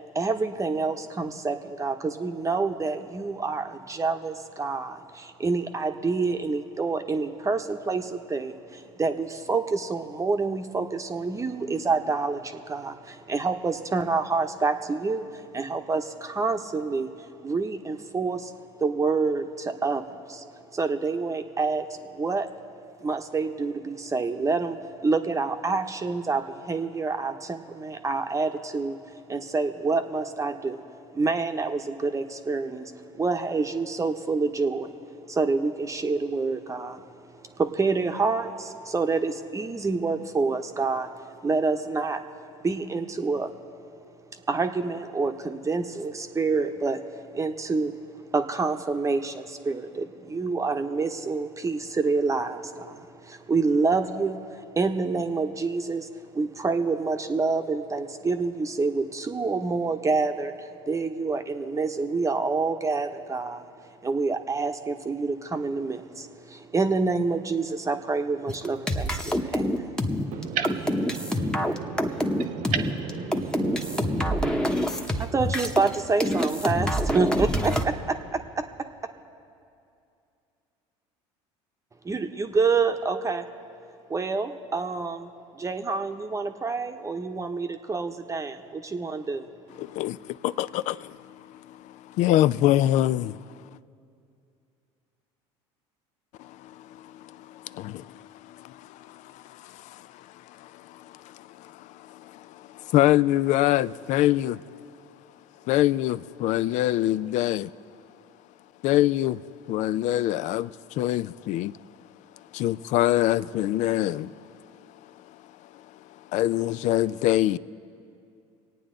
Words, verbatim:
everything else comes second, God, because we know that you are a jealous God. Any idea, any thought, any person, place, or thing that we focus on more than we focus on you is idolatry, God. And help us turn our hearts back to you, and help us constantly reinforce the word to others so that they may ask, what must they do to be saved? Let them look at our actions, our behavior, our temperament, our attitude, and say, what must I do? Man, that was a good experience. What has you so full of joy? So that we can share the word, God. Prepare their hearts so that it's easy work for us, God. Let us not be into a argument or convincing spirit, but into a confirmation spirit that you are the missing piece to their lives, God. We love you. In the name of Jesus, we pray with much love and thanksgiving. You say, with two or more gathered, there you are in the midst, and we are all gathered, God, and we are asking for you to come in the midst. In the name of Jesus, I pray with much love and thanksgiving. I thought you was about to say something, Pastor. you you good? Okay. Well, um, Jahan, you want to pray, or you want me to close it down? What you want to do? Yeah, pray, honey. Father God, thank you. Thank you for another day. Thank you for another opportunity to call out your name. I just want to thank you.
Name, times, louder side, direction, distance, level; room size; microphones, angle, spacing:
voice 1, 0.1-18.5 18.8-20.0 20.3-20.4 20.7-22.5 23.0-24.8 25.0-30.8 31.1-34.9 35.3-42.2 42.6-43.5 44.3-47.0 47.3-56.1 56.3-63.7 64.0-70.3 75.0-78.6 82.0-83.4 84.1-85.3 85.5-89.5, right 4 dB, 20° right, 0.9 m, -27 dB
sound 1, 68.5-76.0 76.2-77.9, equal, 5° left, 1.0 m, -26 dB
voice 2, 70.3-74.5, right 7 dB, 60° right, 1.0 m, -33 dB
voice 3, 89.8-93.4 96.4-100.3 100.6-104.6 105.7-107.7 108.8-109.4 109.7-111.7 112.5-114.3 116.3-117.6, left 14 dB, 60° left, 0.4 m, -25 dB
25.0 x 9.1 x 3.8 m
hypercardioid pair, 80°, 14 cm